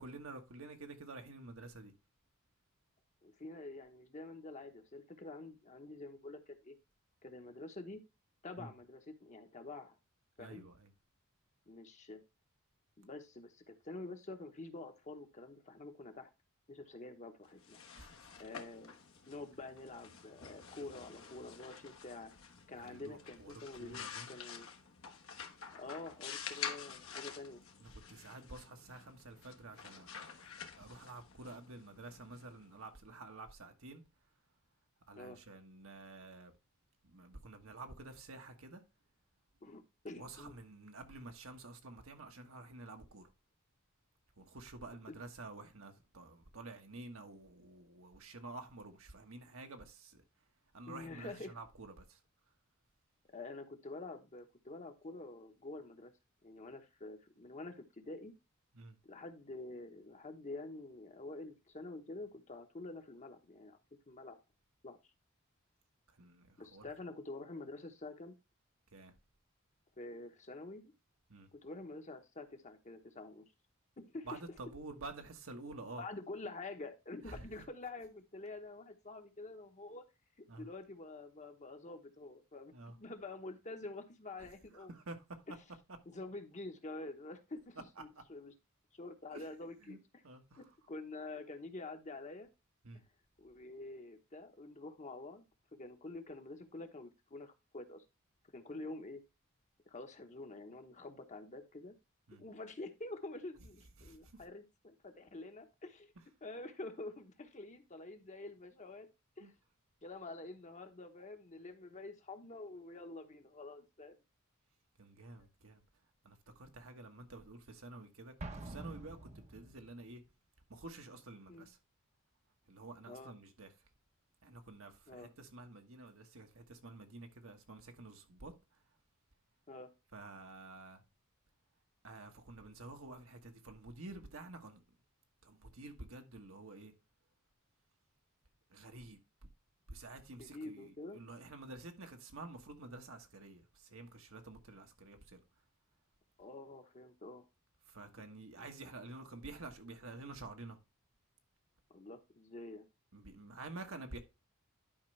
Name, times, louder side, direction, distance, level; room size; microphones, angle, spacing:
voice 1, 0.0-1.9 8.6-8.7 10.4-10.9 18.0-18.1 22.8-24.3 27.8-34.0 35.1-36.5 37.0-38.8 40.1-43.3 44.4-50.2 50.7-52.2 58.7-59.0 66.1-66.8 68.9-69.1 71.3-71.5 74.2-76.1 77.3-77.6 80.5-80.7 82.7-82.9 84.4-84.5 84.7-85.4 89.3-89.4 89.8-90.0 90.2-90.6 92.8-93.0 102.3-102.4 104.0-104.4 109.4-109.5 115.0-115.8 116.2-120.2 120.7-121.8 122.7-123.7 124.4-128.5 130.1-131.0 132.0-134.8 135.4-136.9 138.7-139.2 139.9-145.4 147.9-150.8 153.1-154.2, right 2 dB, 70° right, 1.4 m, -50 dB
voice 2, 3.2-6.7 7.2-8.0 8.4-10.0 10.4-10.6 11.7-12.2 13.0-16.3 16.7-17.8 18.4-18.9 19.3-22.3 22.7-24.7 25.7-27.6 35.1-35.4 39.6-40.5 45.1-45.2 50.9-51.5 53.3-56.1 56.4-58.3 59.0-63.8 64.1-64.4 64.8-65.0 66.6-68.3 70.0-70.9 71.5-73.5 74.0-74.3 76.0-80.0 80.5-84.9 86.1-88.5 88.9-90.0 90.6-92.5 93.4-95.4 95.7-98.0 98.5-99.2 99.9-102.0 102.4-106.1 106.4-109.1 109.4-109.5 110.0-114.2 121.5-121.7 123.1-123.3 125.1-125.3 129.7-129.9 140.4-141.2 146.4-147.5 151.9-152.9, left 2 dB, 35° left, 1.0 m, -48 dB
sound 1, 17.5-33.2, left 7 dB, 70° left, 1.2 m, -49 dB
Explosion, 118.4-120.0, right 1 dB, 30° right, 0.8 m, -47 dB
11.5 x 5.2 x 3.2 m
head